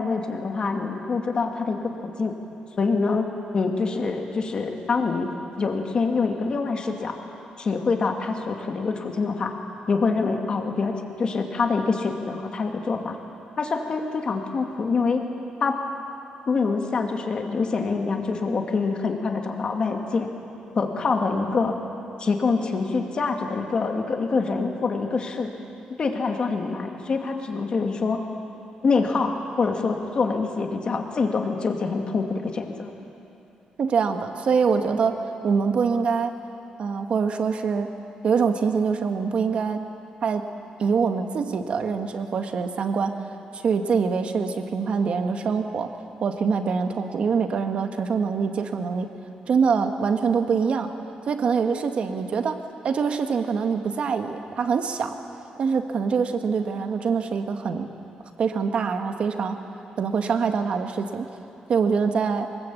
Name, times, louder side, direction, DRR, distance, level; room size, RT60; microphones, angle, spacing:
voice 1, 0.0-2.3 2.8-7.2 7.6-9.5 9.9-13.2 13.6-15.3 15.6-15.8 16.5-20.3 20.7-21.8 22.2-25.5 26.0-28.2 28.8-32.9, left 4 dB, 40° left, 3 dB, 2.3 m, -25 dB
voice 2, 33.8-35.1 35.4-36.3 36.8-37.9 38.2-39.8 40.2-40.4 40.8-43.1 43.5-45.9 46.2-49.1 49.5-50.9 51.3-52.6 52.8-55.2 55.6-57.9 58.4-59.5 60.0-61.2 61.7-62.5, right 5 dB, 50° right, 6 dB, 1.7 m, -24 dB
24.0 x 21.0 x 8.5 m, 2.8 s
cardioid pair, 145°, 2 cm